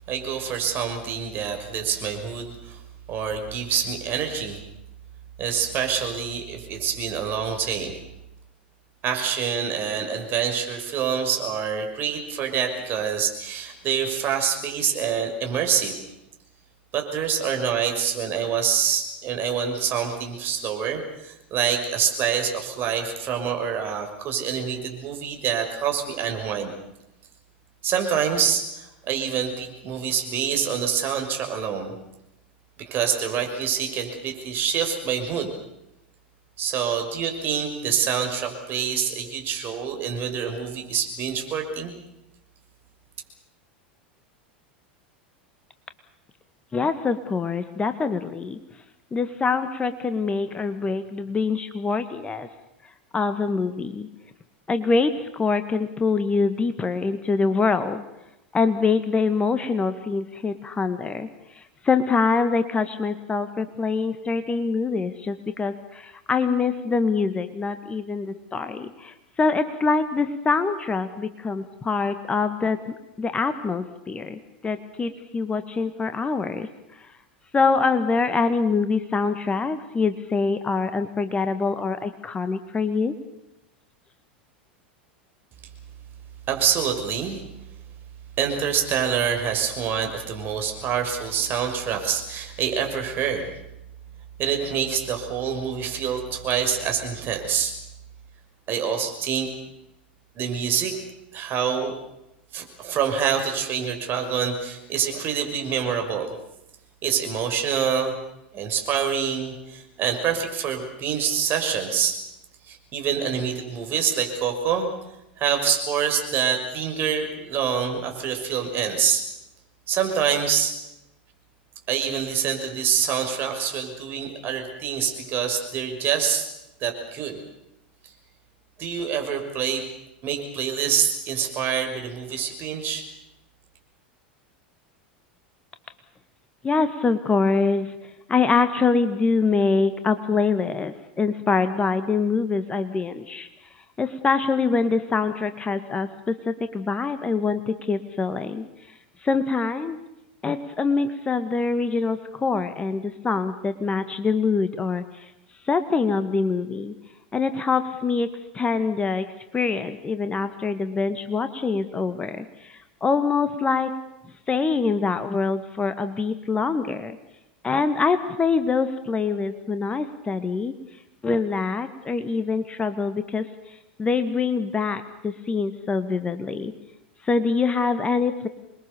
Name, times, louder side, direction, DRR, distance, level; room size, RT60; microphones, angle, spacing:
voice 1, 0.1-2.8 3.1-4.6 5.4-7.9 9.0-16.0 16.9-26.7 27.8-32.0 32.8-35.5 36.6-41.9 86.5-87.4 88.4-93.5 94.4-97.7 98.7-99.5 100.4-101.0 101.3-101.9 102.5-106.3 107.0-108.1 108.5-112.2 112.6-114.9 115.4-119.2 119.9-120.8 121.9-126.5 126.8-127.4 128.8-129.8 130.2-133.1, right 7 dB, 40° right, 4 dB, 6.0 m, -26 dB
voice 2, 46.7-48.6 49.1-52.5 53.1-54.1 54.7-58.0 58.5-61.3 61.6-76.7 77.5-83.1 136.6-143.5 144.0-148.6 149.2-150.0 150.4-155.3 155.7-156.9 157.3-164.0 164.5-167.2 167.6-170.7 171.2-176.7 177.2-178.5, left 4 dB, 20° left, 10 dB, 1.7 m, -24 dB
27.5 x 22.5 x 7.0 m, 0.90 s
hypercardioid pair, 90°, 6 cm